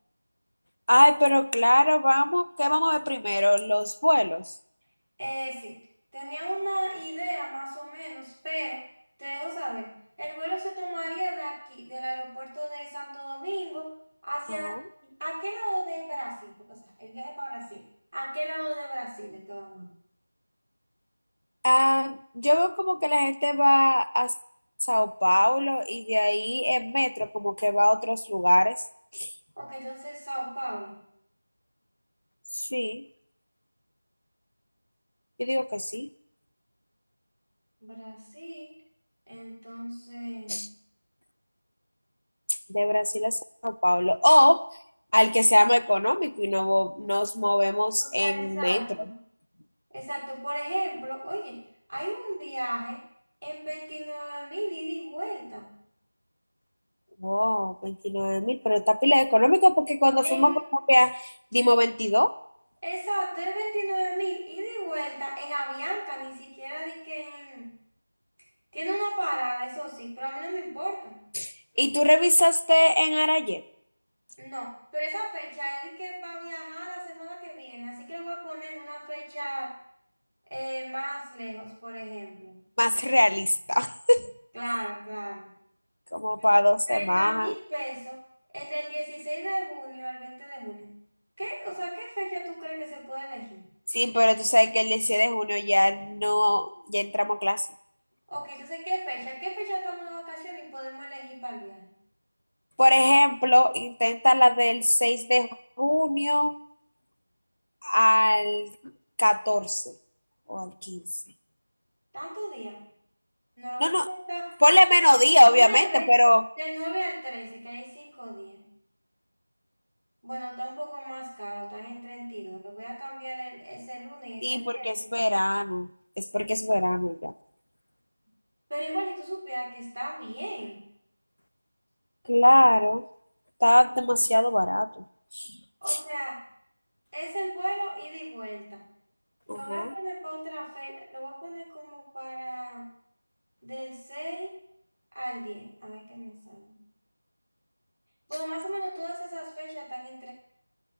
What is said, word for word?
Ay, pero claro, vamos, ¿qué vamos a ver primero? Los vuelos. Eh, sí, tenía una idea más o menos, pero te dejo saber. El vuelo se tomaría de aquí, del aeropuerto de Santo Domingo, hacia... Ajá. ¿A qué lado de Brasil? O sea, el viaje para Brasil. ¿A qué lado de Brasil estamos? Ah, yo veo como que la gente va a Sao Paulo y de ahí en metro como que va a otros lugares. Ok, entonces Sao Paulo. Sí, yo digo que sí. Brasil. Entonces... De Brasil a Sao Paulo. O al que sea más económico y no, nos movemos O sea, en exacto. metro. Exacto. Por ejemplo, oye, hay un viaje en veintinueve mil ida y vuelta. Wow, veintinueve mil, pero está pila de económico porque cuando fuimos a En, Colombia dimos veintidós. exacto, es veintinueve mil ida y vuelta en Avianca, ni siquiera di que en- tiene una parada, eso sí, pero a mí no me importa. ¿Y tú revisaste en Arayet? No, pero esa fecha es de que va a viajar la semana que viene, así que lo voy a poner en una fecha eh, más lejos, por ejemplo. Más realista, Claro, claro. como para dos treinta semanas. mil pesos el del dieciséis de junio al veinte de junio. ¿Qué? O sea, ¿qué fecha tú crees que se puede elegir? Sí, pero tú sabes que el dieciséis de junio ya no, ya entramos a clase. Ok, entonces, ¿qué fecha? ¿Qué fecha estamos de vacaciones y podemos elegir para el viaje? Por ejemplo, intenta la del seis de junio al catorce o al quince. ¿Tantos días? No, lo No, no, vamos a estar ponle menos días, del obviamente, nueve, pero del nueve al trece, que hay cinco días. Bueno, está un poco más caro, está en treinta y dos. Lo voy a cambiar el- ese lunes y sí, ese porque es viernes. verano. Es porque es verano ya. Pero igual, si tú supieras que está bien. Claro, está demasiado barato. O sea, es el vuelo ida y vuelta. Lo voy a Ajá. poner para otra fecha. Lo voy a poner como para del seis al diez. A ver qué me sale. Bueno, más o menos todas esas fechas están entre.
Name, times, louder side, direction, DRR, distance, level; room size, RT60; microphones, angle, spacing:
voice 1, 0.9-4.4 21.6-24.3 24.9-28.8 29.1-29.3 32.6-33.1 35.4-36.1 40.5-40.7 42.7-44.6 45.1-48.8 57.2-60.6 60.9-62.4 71.4-71.5 71.8-73.6 82.8-84.3 86.1-87.5 93.9-97.7 102.8-105.5 105.8-106.6 107.8-108.7 109.2-109.9 110.5-111.0 113.8-114.1 114.6-116.4 124.4-125.9 126.2-127.3 132.3-133.1 133.6-135.0 135.3-135.5 135.9-136.0 139.5-139.9, left 1 dB, 75° left, 15 dB, 0.5 m, -22 dB
voice 2, 5.2-5.8 6.1-8.8 9.2-13.9 14.2-14.7 15.0-19.9 29.6-31.0 37.8-38.8 39.3-40.7 48.0-49.2 49.9-51.6 51.9-53.0 53.4-55.8 60.2-60.6 62.8-67.8 68.7-71.3 74.4-79.8 80.5-82.6 84.5-85.5 86.4-86.5 86.9-88.2 88.5-91.1 91.4-93.7 98.3-102.0 112.1-112.8 113.6-114.6 114.9-115.0 115.5-116.1 116.6-118.7 120.2-125.1 128.7-130.9 135.8-136.4 137.1-138.9 139.5-142.9 143.6-144.6 145.1-146.8 148.3-150.3, right 1 dB, 65° right, -3 dB, 5.3 m, -35 dB
10.0 x 8.6 x 6.2 m, 0.70 s
figure-of-eight pair, 175°, 0 cm